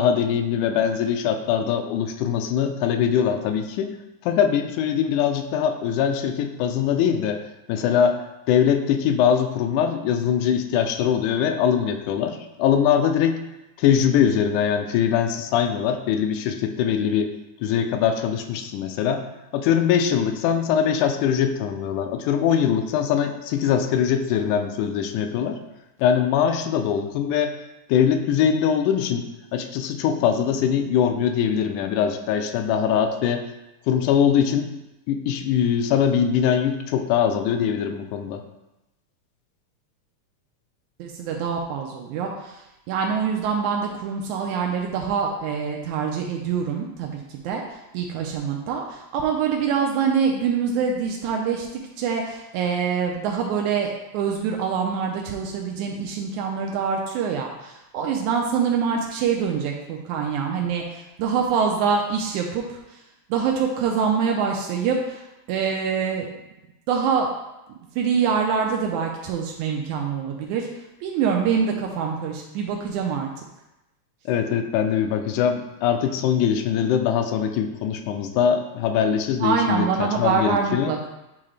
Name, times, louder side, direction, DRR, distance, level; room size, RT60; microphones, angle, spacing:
voice 1, 0.0-3.9 4.2-7.4 7.7-13.4 13.8-17.3 17.6-19.2 19.5-25.6 26.0-27.6 27.9-33.5 33.9-34.7 35.1-38.4 74.3-80.9, left 8 dB, 85° left, 6 dB, 2.1 m, -22 dB
voice 2, 41.0-42.6 42.9-51.7 52.0-63.0 63.3-66.3 66.9-67.3 68.0-70.7 71.0-73.3 79.4-81.1, right 6 dB, 80° right, 1 dB, 2.0 m, -25 dB
8.5 x 3.7 x 3.3 m, 0.96 s
omnidirectional pair, 3.5 m